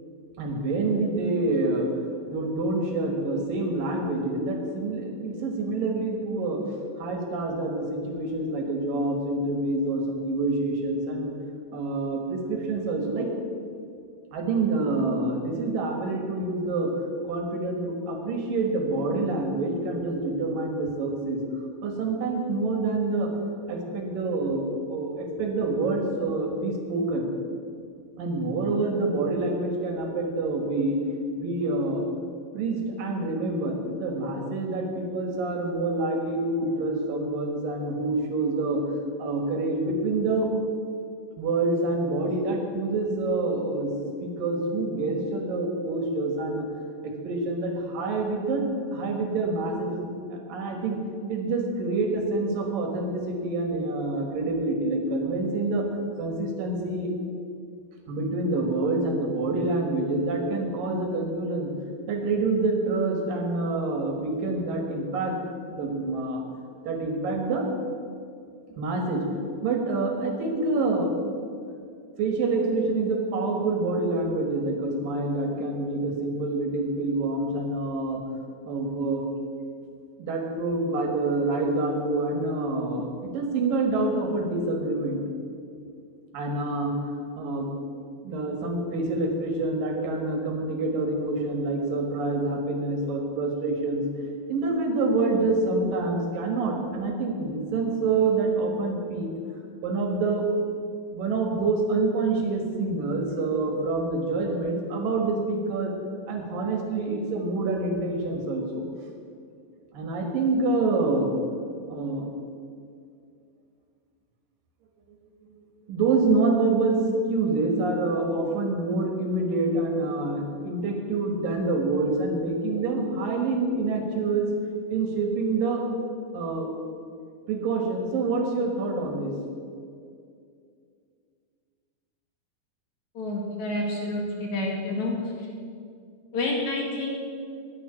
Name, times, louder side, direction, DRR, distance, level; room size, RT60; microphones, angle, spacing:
voice 1, 0.4-1.9 2.3-11.3 11.7-13.3 14.3-21.4 21.8-23.3 23.7-27.3 28.2-31.0 31.4-32.0 32.5-38.8 39.2-40.5 41.4-43.9 44.2-46.7 47.0-51.0 51.3-55.9 56.2-57.1 58.1-61.7 62.1-65.4 65.7-66.4 66.9-67.7 68.8-69.2 69.6-71.1 72.2-78.2 78.6-79.3 80.2-85.2 86.3-87.0 87.4-87.7 88.2-94.0 94.5-99.3 99.8-100.5 101.1-105.9 106.3-108.8 109.9-111.3 111.9-112.3 115.6-124.5 124.9-125.8 126.3-126.7 127.5-129.3, right 3 dB, 65° right, 3 dB, 3.1 m, -27 dB
voice 2, 133.1-135.1 136.3-137.1, left 2 dB, 55° left, -1 dB, 2.8 m, -28 dB
11.0 x 9.8 x 9.7 m, 2.3 s
omnidirectional pair, 4.4 m